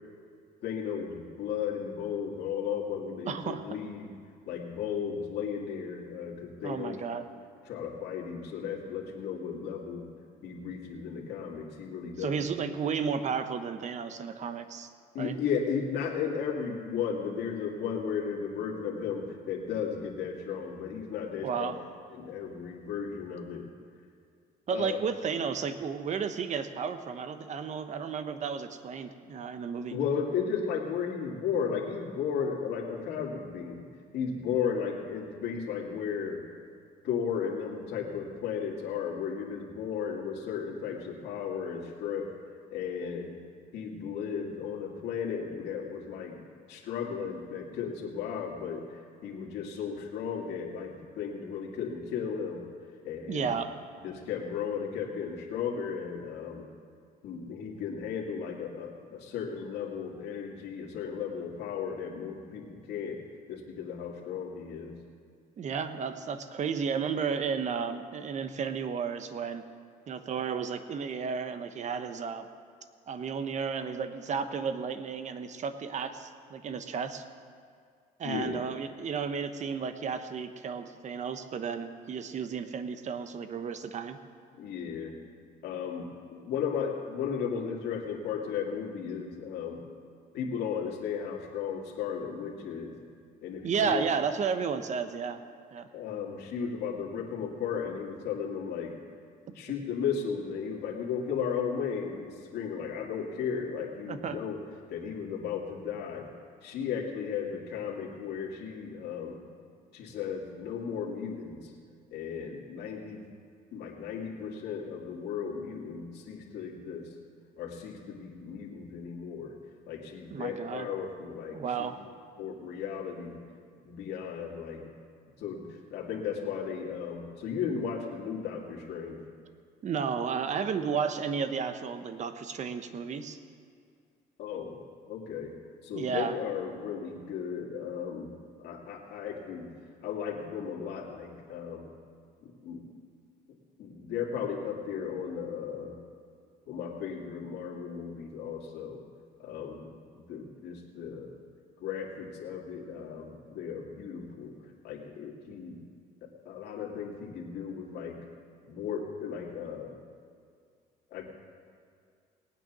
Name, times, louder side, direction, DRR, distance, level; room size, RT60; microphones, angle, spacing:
voice 1, 0.6-4.1 4.5-7.0 7.7-10.1 10.4-12.4 15.1-21.7 22.1-23.7 24.7-25.0 29.9-33.8 34.1-36.4 37.0-42.3 42.7-43.4 43.7-46.4 46.7-52.6 53.0-53.5 54.0-56.7 57.2-63.2 63.5-64.9 78.2-78.6 84.5-85.2 85.6-89.8 90.3-92.9 93.4-94.0 95.9-98.9 99.5-104.6 104.9-106.3 106.6-109.4 109.9-111.7 112.1-113.2 113.7-117.1 117.6-119.5 119.9-121.9 122.3-123.4 123.8-124.9 125.4-129.2 134.4-134.8 135.1-135.5 135.8-138.3 138.6-139.7 140.0-141.9 142.4-142.8 143.8-145.9 146.7-149.0 149.4-151.3 151.8-155.8 156.2-158.2 158.6-160.0 161.1-161.2, left 7 dB, 75° left, -2 dB, 2.4 m, -35 dB
voice 2, 3.3-3.6 6.6-7.3 12.2-14.9 15.2-15.3 21.4-21.8 24.7-30.0 53.3-53.7 65.6-69.6 70.1-72.5 73.1-77.2 78.2-84.2 93.6-95.4 95.7-95.9 99.5-99.6 104.1-104.4 120.3-120.9 121.5-122.0 129.8-133.4 135.9-136.3, right 6 dB, 45° right, 10 dB, 1.0 m, -33 dB
19.0 x 9.2 x 6.1 m, 2.2 s
cardioid pair, 110°, 17 cm